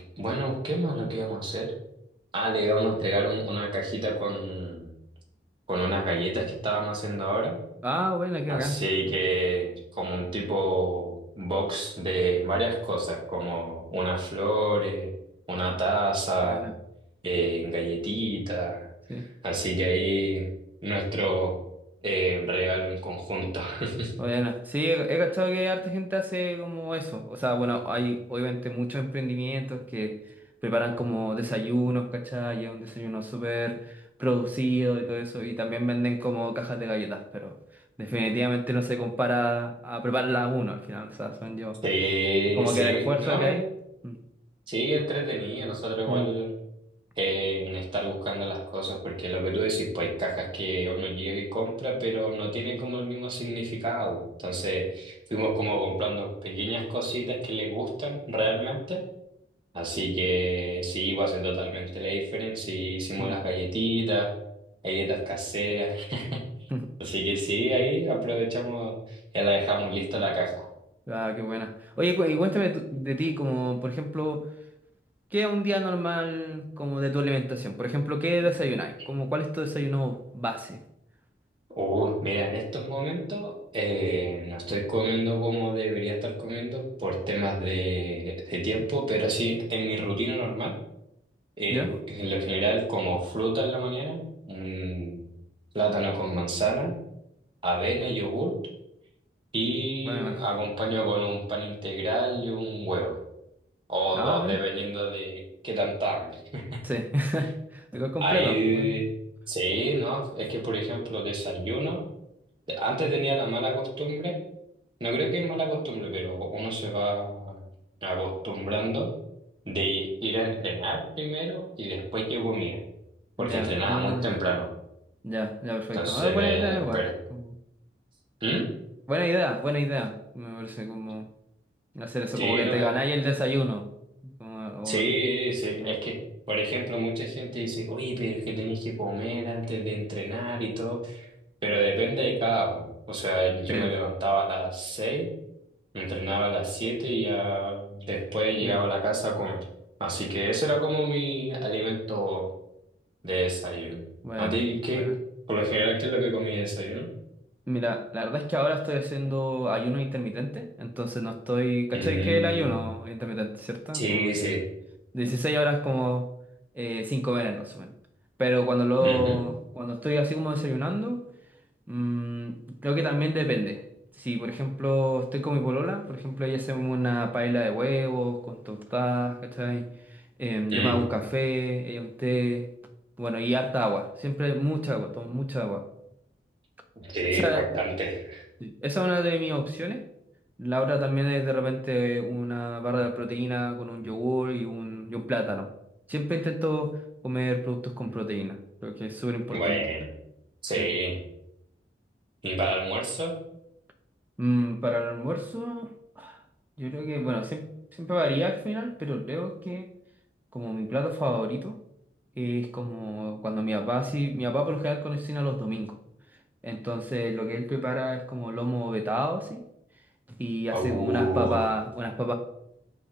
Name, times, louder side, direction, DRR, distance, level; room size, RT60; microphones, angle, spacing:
voice 1, 0.2-1.7 2.3-4.9 5.7-7.6 8.5-15.1 15.5-16.7 17.2-20.5 20.8-21.6 22.0-24.1 41.8-43.6 44.7-46.5 47.2-59.0 59.7-64.3 64.8-66.4 67.0-70.7 81.7-90.7 91.6-95.3 95.7-97.0 97.6-98.5 99.5-103.2 103.9-106.8 108.2-109.1 109.5-112.0 112.7-114.4 115.0-117.6 118.0-119.1 119.6-122.8 123.4-124.7 125.9-127.1 128.4-128.6 132.4-133.0 134.8-136.1 136.5-141.3 141.6-145.3 145.9-149.6 150.0-152.5 153.2-154.0 154.4-155.1 155.5-157.1 161.9-162.8 163.9-164.6 169.0-169.4 180.7-181.0 187.0-188.4 199.5-200.1 200.6-201.2 202.4-203.3 220.7-221.6, right 1 dB, 30° right, -2 dB, 1.4 m, -28 dB
voice 2, 7.8-8.8 16.4-16.7 19.1-19.3 24.2-30.2 30.6-37.6 38.0-41.8 42.6-43.6 44.0-44.2 46.1-46.3 63.2-63.4 66.7-66.9 71.1-74.5 75.3-80.8 91.7-91.9 100.0-100.4 104.1-104.6 106.8-109.0 123.4-124.4 125.2-127.0 127.3-127.4 129.1-131.3 131.9-133.9 134.2-135.1 135.7-136.0 143.7-143.9 148.6-148.8 154.2-154.6 154.9-155.1 157.7-164.5 165.1-166.3 166.7-167.9 168.4-171.3 171.9-173.8 174.2-182.7 183.2-185.9 187.3-187.6 188.6-190.0 190.6-195.7 196.1-197.0 197.2-199.8 200.8-200.9 204.4-206.4 206.8-207.7 208.0-209.9 210.5-211.8 212.4-216.0 216.6-219.6 220.3-222.3, equal, 10° right, 6 dB, 0.5 m, -29 dB
5.7 x 5.3 x 4.1 m, 0.81 s
head